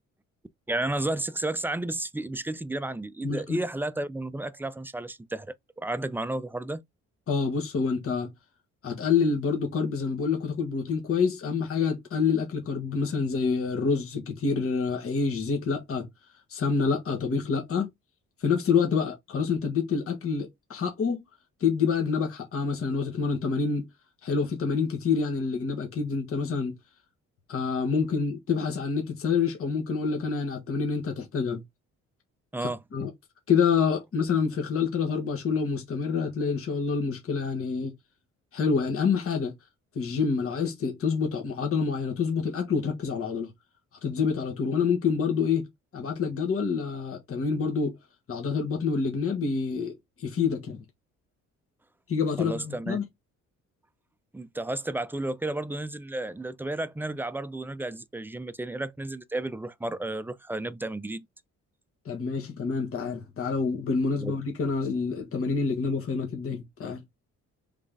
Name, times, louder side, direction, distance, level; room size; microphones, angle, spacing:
voice 1, 0.7-6.8 32.5-32.8 52.4-53.0 54.3-61.3 64.2-64.3, right 2 dB, 5° right, 0.4 m, -32 dB
voice 2, 3.2-3.6 7.3-8.3 8.8-16.1 16.5-17.9 18.4-21.2 21.6-23.9 24.2-26.7 27.5-31.6 32.6-33.1 33.5-37.9 38.5-39.5 39.9-43.5 44.0-45.6 45.9-47.9 48.3-50.8 52.1-53.0 62.0-67.0, left 5 dB, 45° left, 1.3 m, -27 dB
3.7 x 3.6 x 3.5 m
cardioid pair, 90°, 30 cm